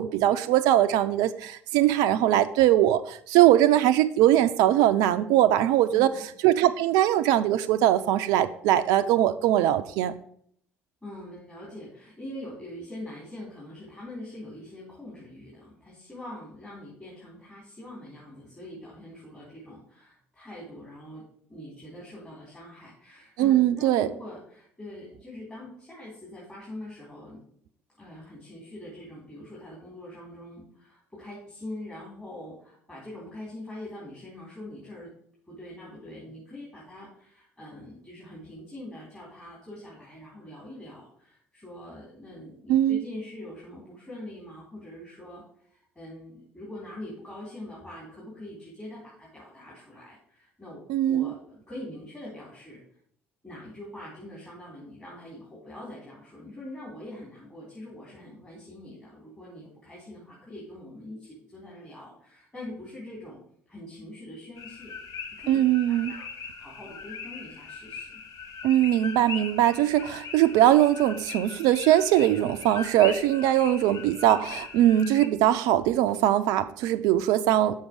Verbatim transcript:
比较说教的这样的一个心态，然后来对我，所以我真的还是有点小小的难过吧。然后我觉得就是他不应该用这样的一个说教的方式来来呃跟我跟我聊天。嗯，了解。因为有有一些男性可能是他们是有一些控制欲的，他希望让你变成他希望的样子，所以表现出了这种态度，然后你觉得受到了伤害。嗯，嗯，对。那如果呃，就是当下一次再发生的时候，呃，很情绪的这种，比如说他的工作当中不开心，然后把这种不开心发泄到你身上，说你这儿不对那不对，你可以把他，嗯，就是很平静的叫他坐下来，然后聊一聊，说那你最嗯。近是有什么不顺利吗？或者是说，嗯，如果哪里不高兴的话，你可不可以直接的把它表达出来？那我嗯。我可以明确的表示，哪一句话真的伤到了你，让他以后不要再这样说。你说你让我也很难过，其实我是很关心你的，如果你有不开心的话，可以跟我们一起坐下来聊，但是不是这种很情绪的宣泄，你可以跟大家嗯。好好的沟通一下试试。嗯，明白明白，就是就是不要用这种情绪的宣泄的一种方式，而是应该用一种比较嗯，就是比较好的一种方法，就是比如说像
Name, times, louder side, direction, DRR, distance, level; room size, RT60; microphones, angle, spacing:
voice 1, 0.0-6.1 6.4-10.1 23.4-24.1 42.7-43.0 50.9-51.3 65.5-66.1 68.6-77.7, right 12 dB, 60° right, 11 dB, 0.3 m, -21 dB
voice 2, 5.9-6.2 11.0-21.2 21.5-27.4 28.0-35.1 35.5-52.8 53.4-63.4 63.7-64.9 65.3-65.6 65.9-68.1, left 1 dB, 20° left, -6 dB, 3.0 m, -43 dB
sound 1, 64.6-75.3, left 5 dB, 50° left, 0.8 m, -40 dB
6.4 x 5.1 x 4.7 m, 0.65 s
figure-of-eight pair, 60°, 7 cm